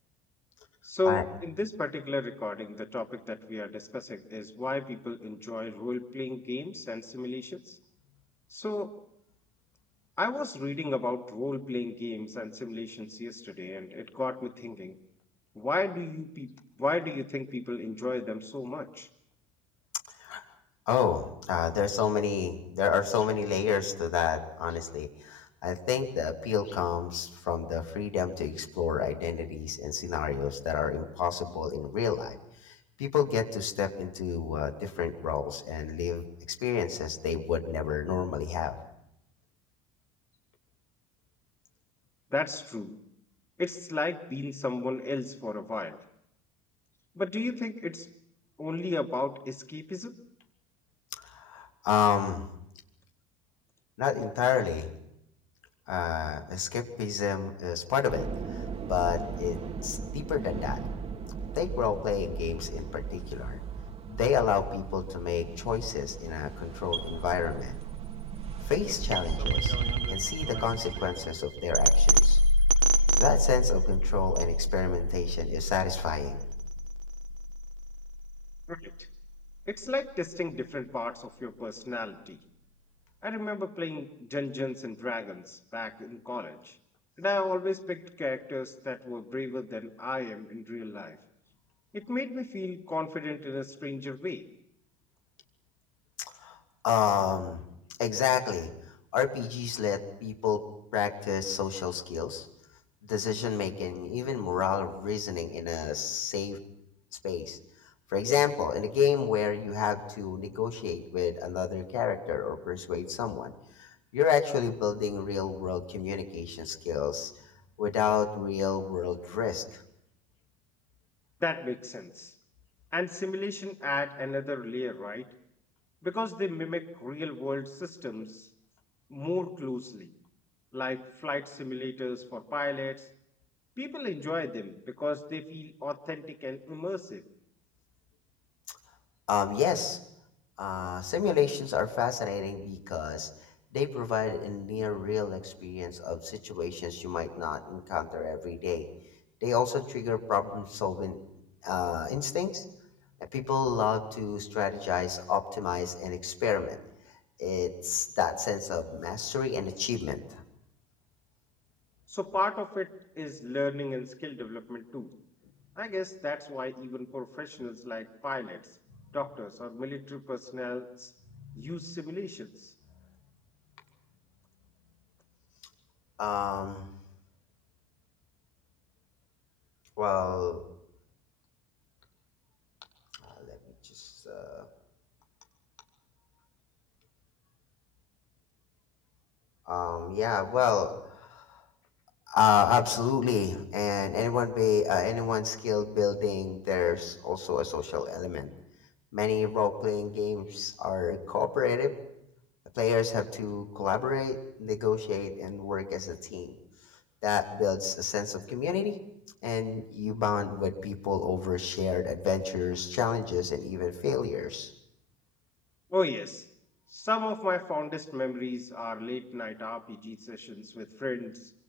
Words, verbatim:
I, So, in this particular recording, the topic that we are discussing is why people enjoy role playing games and simulations. So, I was reading about role playing games and simulations yesterday, and it got me thinking, why do you peop- why do you think people enjoy them so much? oh, uh, there's so many. There are so many layers to that. Honestly, I think the appeal comes from the freedom to explore identities and scenarios that are impossible in real life. People get to step into uh, different roles and live experiences they would never normally have. That's true. It's like being someone else for a while. But do you think it's only about escapism? Um, Not entirely. Uh, escapism is part of it, but it's deeper than that. Take role playing games in particular. They allow people to make choices in a controlled environment, face challenges, and see the consequences of their actions. That sense of control and experimentation is satisfying. Right. It's like testing different parts of your personality. I remember playing Dungeons and Dragons back in college, and I always picked characters that were braver than I am in real life. It made me feel confident in a stranger way. Um, exactly. R P Gs let people practice social skills, decision making, even moral reasoning in a safe space. For example, in a game where you have to negotiate with another character or persuade someone, you're actually building real world communication skills without real world risk. That makes sense. And simulation add another layer, right? Because they mimic real world systems more closely, like flight simulators for pilots. People enjoy them because they feel authentic and immersive. Um, yes, uh, simulations are fascinating because they provide a near real experience of situations you might not encounter every day. They also trigger problem solving uh, instincts. And people love to strategize, optimize, and experiment. It's that sense of mastery and achievement. So part of it is learning and skill development too. I guess that's why even professionals like pilots, doctors, or military personnel use simulations. Um, well, uh, let me just. Uh, um, yeah, well, Uh, absolutely, and anyone be uh, anyone skilled building, there's also a social element. Many role-playing games are cooperative. The players have to collaborate, negotiate, and work as a team. That builds a sense of community, and you bond with people over shared adventures, challenges, and even failures. Oh, yes. Some of my fondest memories are late night R P G sessions with friends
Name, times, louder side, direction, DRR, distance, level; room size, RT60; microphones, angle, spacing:
voice 1, 0.8-7.8 8.5-8.9 10.2-14.9 15.5-19.1 42.3-43.0 43.6-46.0 47.1-48.1 48.6-50.1 78.7-78.9 79.7-82.4 83.2-86.8 87.2-91.2 91.9-94.5 121.4-122.3 122.9-125.3 126.0-128.5 129.1-130.1 130.7-133.1 133.8-137.2 162.1-162.9 163.1-165.1 165.8-168.7 169.1-171.1 171.6-172.7 215.9-216.5 216.9-221.5, left 2 dB, 15° left, 5 dB, 2.8 m, -34 dB
voice 2, 20.9-32.4 32.6-36.3 36.6-38.7 51.2-52.4 54.0-54.9 55.9-59.6 59.8-60.8 61.5-63.6 64.1-67.7 68.6-69.8 70.1-72.4 73.1-76.4 96.4-96.6 96.8-97.6 98.0-98.7 99.1-100.6 100.9-102.5 103.0-106.6 107.2-107.6 108.1-113.5 113.8-117.3 117.8-119.8 139.3-140.0 140.6-143.3 143.7-148.9 149.4-151.2 151.6-152.6 153.3-156.8 157.4-160.4 171.3-171.7 176.2-176.8 180.0-180.6 183.2-183.6 183.9-184.6 189.7-191.6 192.3-198.5 199.1-202.0 202.7-206.6 207.2-209.0 209.4-214.7, left 8 dB, 85° left, 4 dB, 3.1 m, -30 dB
sound 1, 58.1-71.3, right 5 dB, 40° right, 2.8 m, -38 dB
sound 2, 66.9-78.9, equal, 90° right, 2.0 m, -26 dB
26.0 x 25.0 x 6.1 m, 0.77 s
hypercardioid pair, 70°, 16 cm